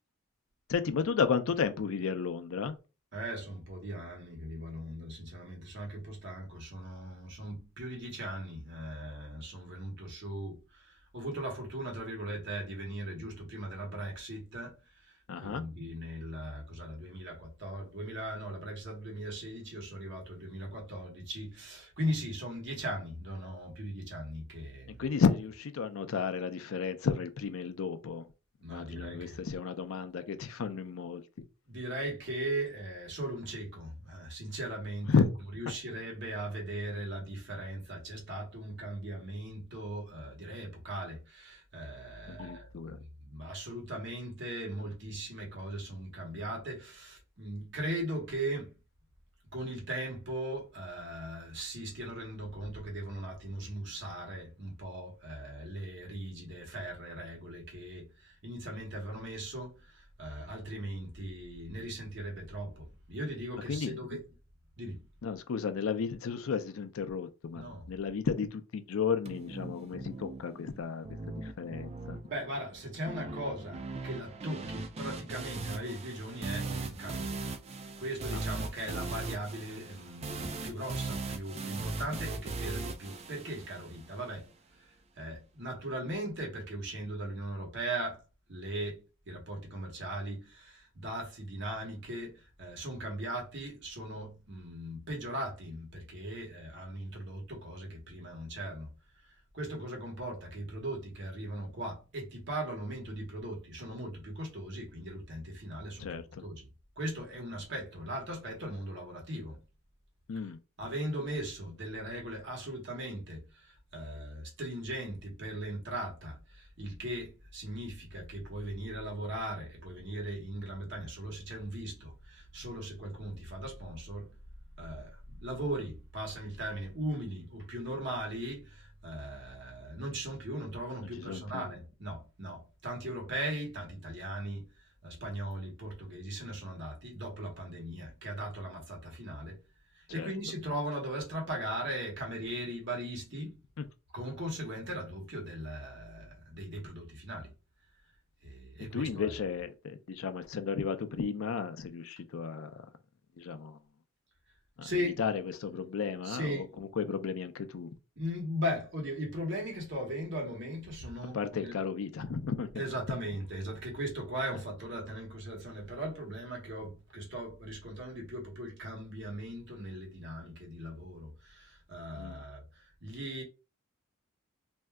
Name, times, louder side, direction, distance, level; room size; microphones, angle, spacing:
voice 1, 0.7-2.8 15.3-15.6 25.0-28.2 28.7-31.2 35.1-35.3 42.3-43.0 63.7-64.0 65.2-71.1 71.4-72.2 78.3-78.4 106.0-106.4 110.3-110.6 131.2-131.7 140.2-140.3 143.8-143.9 148.9-152.8 153.4-153.8 154.8-154.9 155.2-157.9 161.3-162.9 172.2-172.4, left 6 dB, 85° left, 0.4 m, -33 dB
voice 2, 3.1-25.0 28.6-29.4 31.7-35.1 35.6-48.7 49.5-64.2 64.8-65.0 67.5-67.8 72.3-77.6 78.0-84.5 84.8-88.2 88.5-98.9 99.5-106.7 107.0-109.6 110.8-124.3 124.8-139.6 139.9-143.6 144.1-147.5 148.4-149.3 154.8-155.2 156.2-156.7 158.2-161.7 162.7-173.4, right 1 dB, 60° right, 1.1 m, -39 dB
sound 1, 69.3-84.3, right 3 dB, 30° right, 0.4 m, -39 dB
2.6 x 2.3 x 3.4 m
head